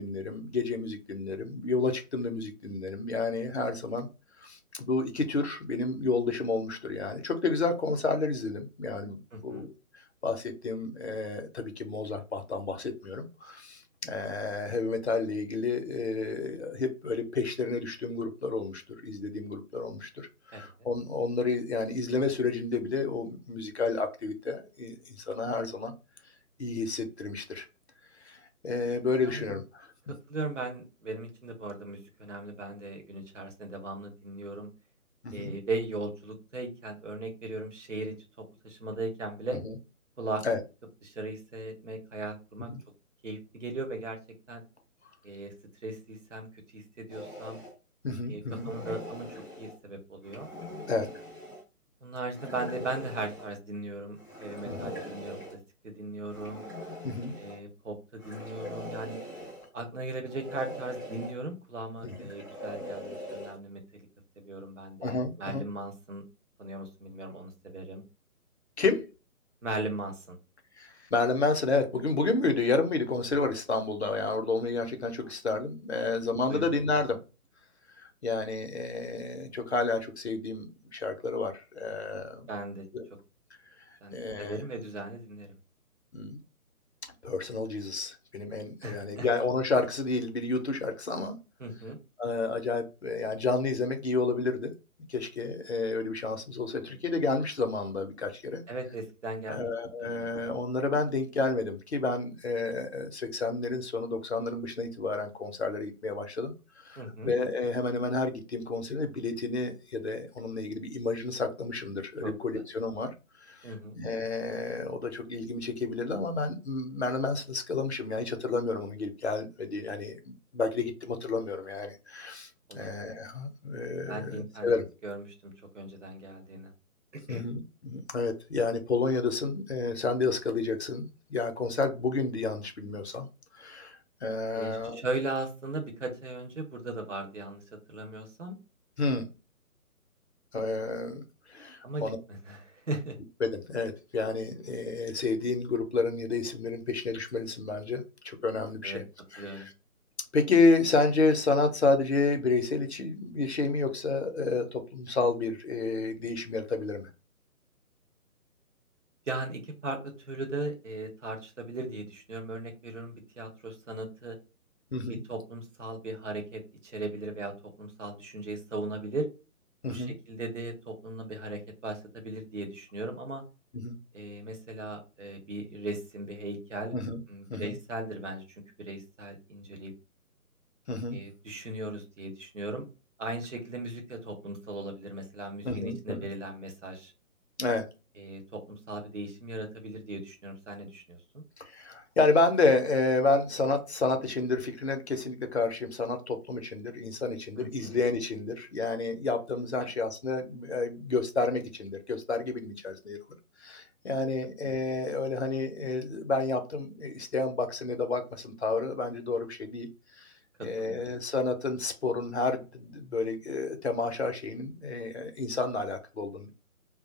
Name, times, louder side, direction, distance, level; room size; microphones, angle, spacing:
voice 1, 0.0-4.1 4.4-9.2 9.4-9.7 10.2-25.9 26.6-27.7 28.2-29.9 35.2-35.5 39.6-39.8 40.4-40.6 42.7-42.8 48.0-48.7 50.9-51.1 54.7-54.9 57.0-57.3 62.0-62.3 65.0-65.6 68.8-69.0 70.8-77.2 78.0-82.5 82.9-83.0 84.1-84.6 86.1-86.4 87.2-91.3 92.2-94.7 95.1-98.6 99.5-113.1 113.5-124.8 127.3-133.3 133.5-135.0 139.0-139.3 140.5-141.2 141.5-142.2 143.4-149.0 149.3-149.7 150.3-157.1 164.9-165.2 169.8-170.1 173.7-174.0 176.9-177.2 177.5-177.8 180.9-181.2 185.6-186.2 187.6-187.9 191.6-203.2 203.6-209.9 210.1-210.3 210.6-216.5, left 3 dB, 50° left, 0.5 m, -30 dB
voice 2, 9.3-9.7 20.5-20.6 29.2-29.4 30.3-34.7 35.3-38.1 38.6-39.6 40.2-40.4 41.0-42.7 43.2-44.2 44.5-44.6 45.2-45.5 45.8-46.5 46.7-47.6 48.3-49.3 49.6-50.5 52.0-55.6 55.8-56.6 57.3-59.2 59.7-63.8 64.4-66.2 66.6-68.0 69.6-70.4 76.0-76.1 76.5-76.7 82.5-82.9 84.0-85.6 88.8-89.3 91.6-92.0 96.9-97.0 98.7-99.7 100.0-100.3 107.0-107.3 112.2-112.3 113.6-114.0 122.7-122.9 124.1-124.7 125.0-126.7 127.1-127.4 134.5-137.6 137.9-138.6 141.8-143.2 148.8-149.0 149.4-149.7 159.3-164.4 165.0-169.3 169.9-173.4 174.1-176.9 177.3-179.9 181.1-182.9 183.2-187.1 188.2-191.4 197.6-197.9 199.8-199.9 204.6-204.7 210.6-211.0, right 2 dB, 55° right, 0.9 m, -38 dB
sound 1, 47.1-47.7 48.5-49.7 50.2-51.6 52.3-53.5 54.2-55.6 56.3-57.6 58.2-59.7 60.2-61.3 62.0-63.6, equal, 15° right, 0.7 m, -42 dB
2.4 x 2.0 x 3.9 m
figure-of-eight pair, 150°, 44 cm